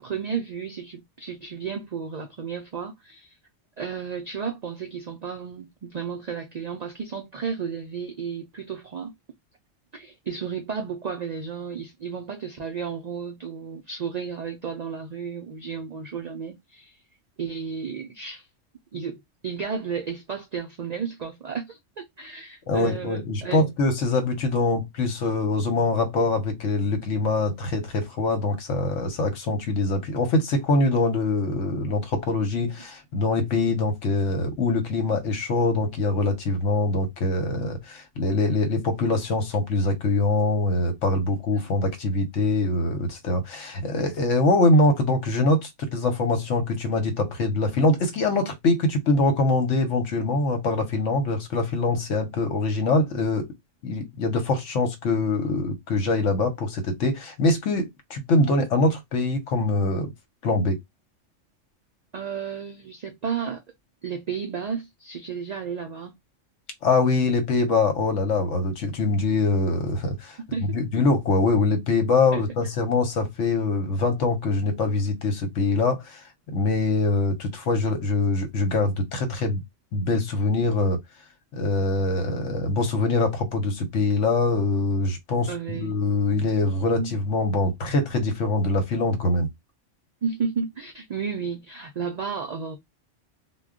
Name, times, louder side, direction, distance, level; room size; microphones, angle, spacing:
voice 1, 0.0-3.4 3.8-9.1 9.9-17.0 17.4-18.5 18.9-23.6 32.6-32.8 41.5-41.6 62.1-63.6 64.0-66.1 70.5-70.8 72.3-72.4 85.5-86.0 87.0-87.1 90.2-92.8, right 6 dB, 80° right, 0.3 m, -33 dB
voice 2, 22.7-53.5 53.8-60.1 60.4-60.8 66.8-70.4 70.7-76.2 76.5-79.6 79.9-81.0 81.5-89.5, left 2 dB, 75° left, 1.1 m, -23 dB
2.2 x 2.2 x 3.6 m
omnidirectional pair, 1.3 m